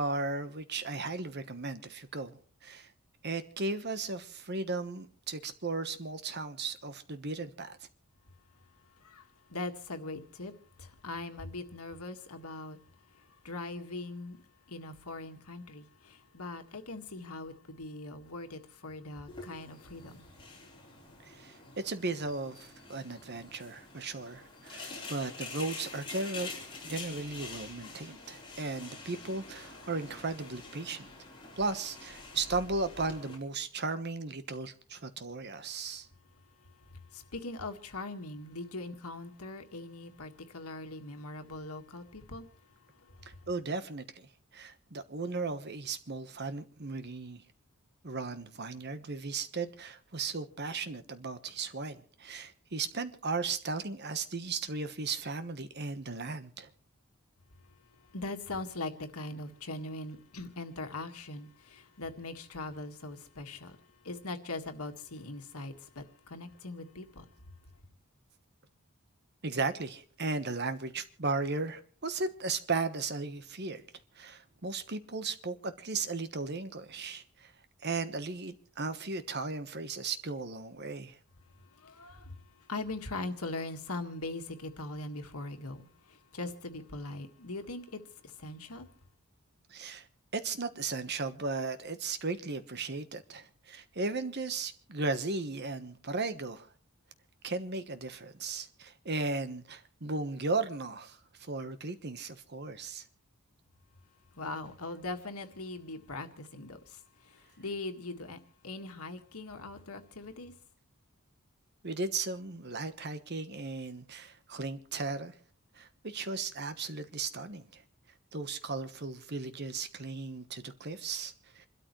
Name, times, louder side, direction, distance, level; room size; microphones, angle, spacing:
voice 1, 0.0-2.9 3.2-7.8 21.2-26.5 26.8-31.1 31.6-36.1 43.2-47.4 48.0-56.7 69.4-73.8 74.2-77.5 77.8-81.2 89.7-90.0 90.3-96.7 97.4-103.0 111.8-115.3 115.7-117.8 118.3-121.7, right 3 dB, 50° right, 1.2 m, -36 dB
voice 2, 9.0-10.5 10.8-12.8 13.1-14.4 14.7-20.3 36.9-42.5 42.9-43.3 58.1-67.3 81.8-88.9 104.4-110.5, left 2 dB, 90° left, 1.9 m, -41 dB
sound 1, 19.3-33.4, left 3 dB, 20° left, 4.1 m, -46 dB
27.5 x 13.0 x 3.2 m
head